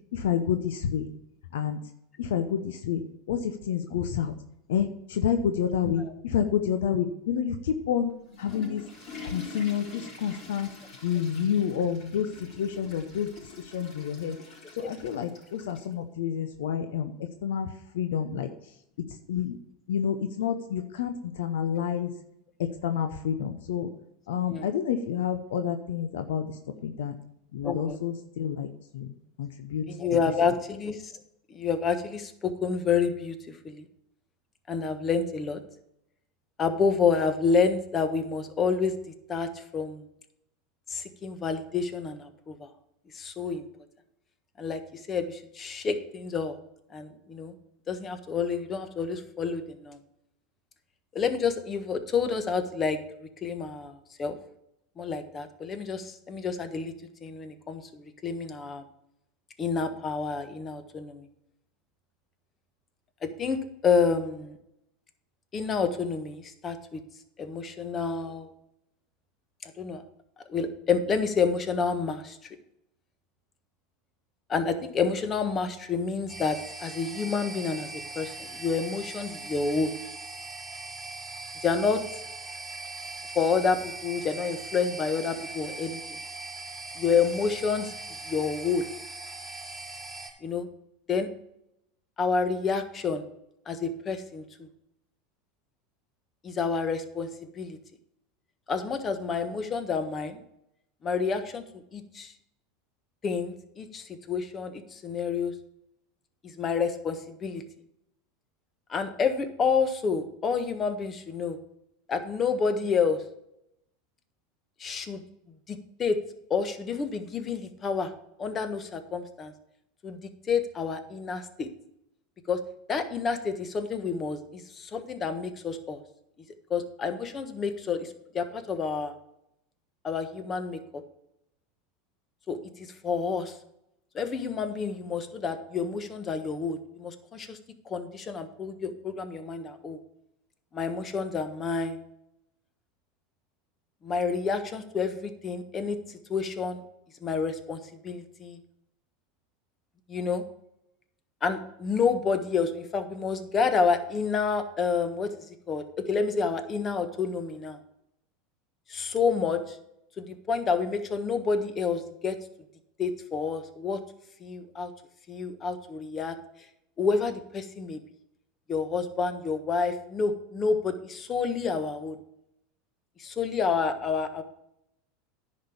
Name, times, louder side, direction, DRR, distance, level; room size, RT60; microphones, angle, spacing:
voice 1, 0.1-1.1 1.5-1.8 2.2-3.0 3.3-4.3 4.7-8.1 8.4-8.8 9.2-10.7 11.0-12.3 12.6-13.3 13.7-14.4 14.8-17.1 17.4-17.7 17.9-18.5 19.3-19.6 19.9-22.1 22.8-23.9 24.3-26.5 26.8-27.2 27.5-28.7 28.9-29.1 29.4-29.8, left 8 dB, 75° left, 9 dB, 0.7 m, -28 dB
Water / Toilet flush, 8.1-15.9, left 4 dB, 50° left, 4.6 m, -45 dB
voice 2, 27.6-28.0 29.9-31.1 31.5-33.3 33.6-33.8 34.7-35.6 36.6-38.9 39.3-40.0 40.9-42.7 43.1-43.7 44.6-44.8 45.1-46.6 46.9-47.5 47.9-50.0 51.1-54.4 55.0-56.9 57.2-58.8 59.6-61.2 63.2-64.6 65.5-67.0 67.4-68.5 69.6-70.0 70.5-72.4 74.5-77.9 78.1-79.9 81.6-82.0 83.3-86.0 87.0-87.9 88.3-88.9 90.4-90.7 91.1-91.3 92.2-93.2 93.7-94.4 96.4-97.3 97.5-97.8 98.7-100.4 101.0-101.6 101.9-102.3 103.2-105.5 106.6-107.6 108.9-111.6 112.1-113.2 114.8-115.2 115.7-116.2 116.5-118.1 118.4-119.5 120.0-120.2 120.5-121.7 122.5-122.6 122.9-126.0 126.7-129.1 130.0-130.8 132.5-133.5 134.1-137.6 137.8-140.0 140.7-142.0 144.0-146.8 147.2-148.6 150.1-150.4 151.4-157.8 158.9-159.8 160.2-162.4 163.0-164.0 164.4-164.9 165.3-166.4 167.0-168.0 168.7-172.2 173.2-174.4, left 5 dB, 30° left, 9 dB, 1.3 m, -29 dB
sound 1, 76.3-90.3, right 3 dB, 5° right, 2.9 m, -40 dB
10.5 x 5.4 x 7.0 m, 0.80 s
hypercardioid pair, 90°, 0 cm